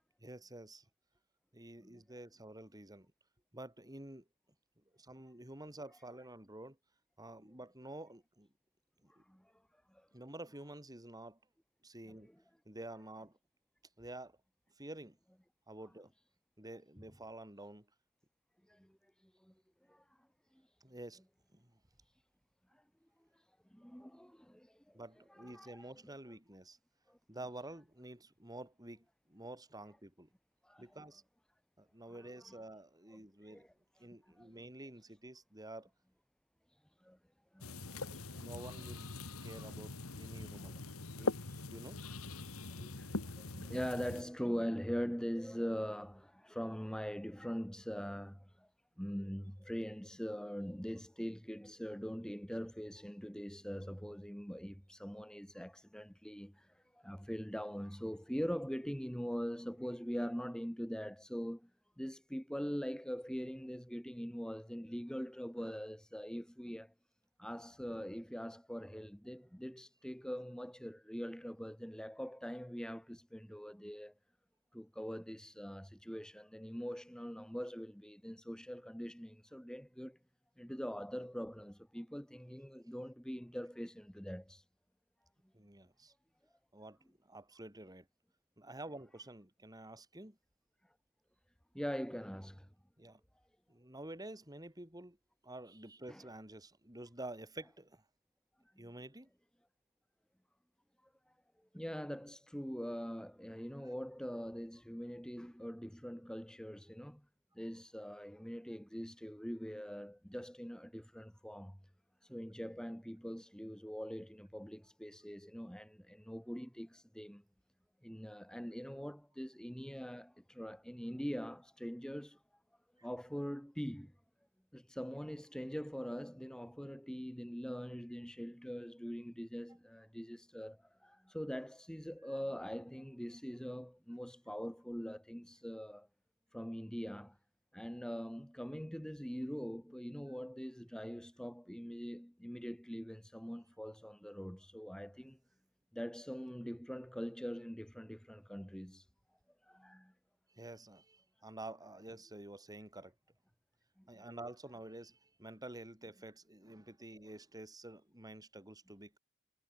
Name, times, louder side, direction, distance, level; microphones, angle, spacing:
voice 1, 0.2-0.9 1.5-3.1 3.5-4.3 4.8-6.8 7.2-8.5 9.0-9.2 10.1-11.4 11.8-12.3 12.6-13.4 14.0-14.4 14.8-15.2 15.7-16.1 16.6-17.9 20.8-21.2 21.5-21.8 24.9-26.8 27.3-30.3 30.8-31.2 31.8-33.7 34.0-35.9 38.4-40.8 41.2-42.0 85.5-86.1 86.7-88.1 88.6-90.4 93.0-93.2 93.7-95.2 95.4-98.0 98.8-99.3 123.0-123.1 150.5-153.1 154.1-159.2, right 1 dB, 15° right, 4.2 m, -50 dB
voice 2, 9.1-9.5 9.9-10.1 18.7-19.0 19.4-19.5 19.9-20.2 22.7-22.8 23.7-25.0 25.3-25.9 27.1-27.2 30.6-30.8 32.1-32.3 33.5-33.7 34.4-34.5 37.0-37.2 37.5-38.4 42.0-42.1 42.7-48.7 49.0-61.7 62.0-66.9 67.4-74.1 74.7-80.2 80.6-84.6 91.7-92.7 96.1-96.2 101.7-107.2 107.5-111.8 112.2-117.4 118.0-122.4 123.0-124.1 124.7-136.1 136.5-137.4 137.7-145.4 145.9-149.1 149.6-150.1 154.0-154.2, equal, 5° left, 2.6 m, -43 dB
Fishing & Nature - The Netherlands, 37.6-44.2, left 3 dB, 75° left, 2.0 m, -42 dB
head